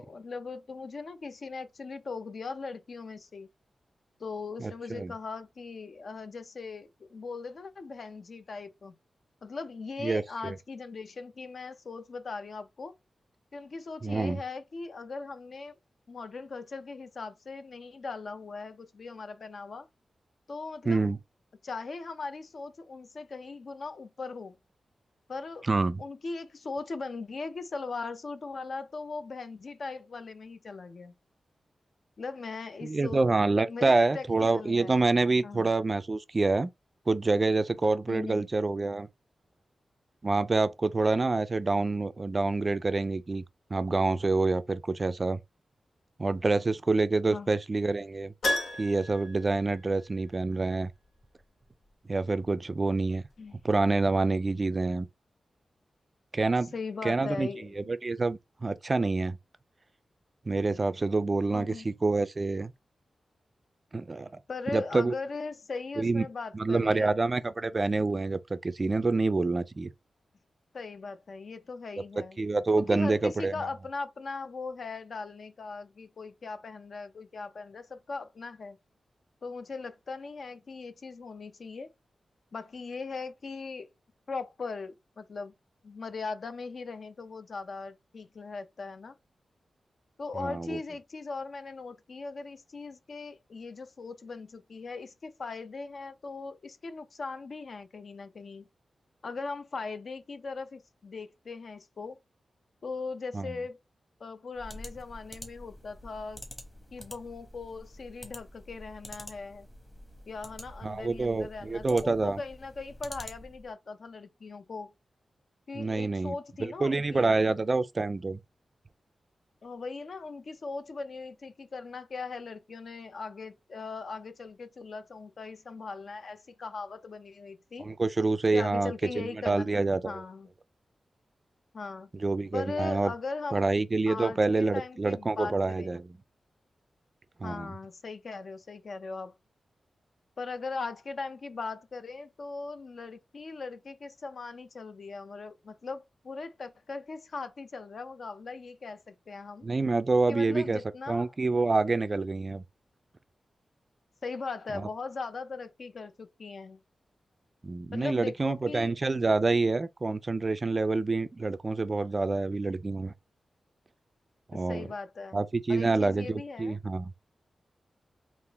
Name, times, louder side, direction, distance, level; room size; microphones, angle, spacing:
voice 1, 0.0-3.5 4.2-9.0 9.4-12.9 13.5-15.8 16.1-19.9 20.5-21.1 21.6-24.6 25.3-31.1 32.2-33.2 33.7-35.0 35.4-35.7 38.1-38.5 47.3-47.5 53.4-53.6 56.7-57.9 61.5-61.9 64.5-67.1 70.7-72.4 72.8-78.8 79.4-81.9 82.5-83.9 84.3-85.5 85.8-89.1 90.2-98.7 99.2-102.2 102.8-103.8 104.2-106.4 106.9-109.7 110.3-114.9 115.7-117.4 119.6-127.9 128.5-130.5 131.7-132.1 132.5-133.7 134.1-136.0 137.4-139.3 140.4-149.7 150.3-151.3 154.2-156.8 157.9-159.0 164.5-165.4 165.7-166.8, left 4 dB, 55° left, 0.5 m, -39 dB
voice 2, 4.6-5.1 10.0-10.5 14.0-14.4 20.9-21.2 25.7-26.0 32.8-36.7 37.1-39.1 40.2-43.4 43.7-45.4 46.2-48.3 48.8-50.9 52.1-53.2 53.6-55.1 56.3-56.7 57.0-57.5 57.8-59.4 60.5-62.7 63.9-64.3 64.7-65.1 66.0-66.3 66.5-69.9 72.2-73.5 90.4-90.8 103.3-103.5 110.8-112.4 115.8-116.3 116.6-118.4 127.8-130.2 132.2-133.1 133.5-136.0 137.4-137.7 149.6-150.8 151.1-152.6 157.6-163.1 164.5-164.9 165.3-167.1, right 3 dB, 35° right, 0.3 m, -27 dB
Keyboard (musical), 48.4-50.5 50.7-50.8 53.5-53.6 53.9-54.0, left 1 dB, 90° left, 1.1 m, -33 dB
sound 1, 104.5-113.7, equal, 15° left, 1.0 m, -47 dB
3.6 x 2.5 x 3.4 m
wide cardioid pair, 120°, 0 cm